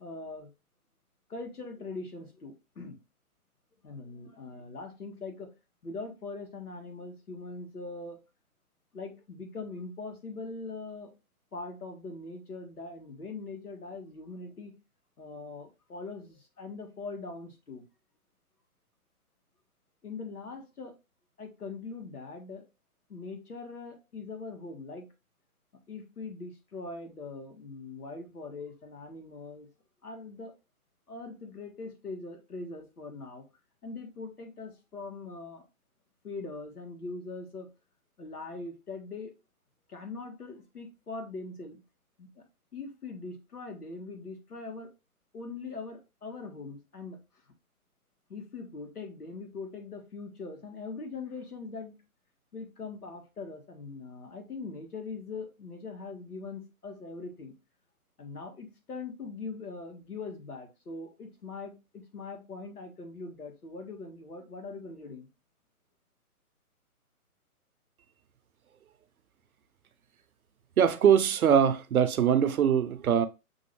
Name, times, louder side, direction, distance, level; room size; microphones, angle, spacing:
voice 1, 0.0-0.5 1.3-3.0 3.8-5.5 5.8-8.2 8.9-11.1 11.5-14.7 15.2-17.8 20.0-20.9 21.4-22.7 23.1-25.1 25.9-29.7 30.0-30.5 31.1-33.5 33.8-35.7 36.2-37.7 38.2-39.3 39.9-41.8 42.2-42.4 42.7-44.9 45.3-47.2 48.3-51.9 52.5-57.5 58.2-65.3, left 3 dB, 85° left, 1.7 m, -41 dB
voice 2, 70.8-73.3, right 8 dB, 70° right, 0.7 m, -22 dB
6.2 x 2.6 x 3.1 m
hypercardioid pair, 150°, 45 cm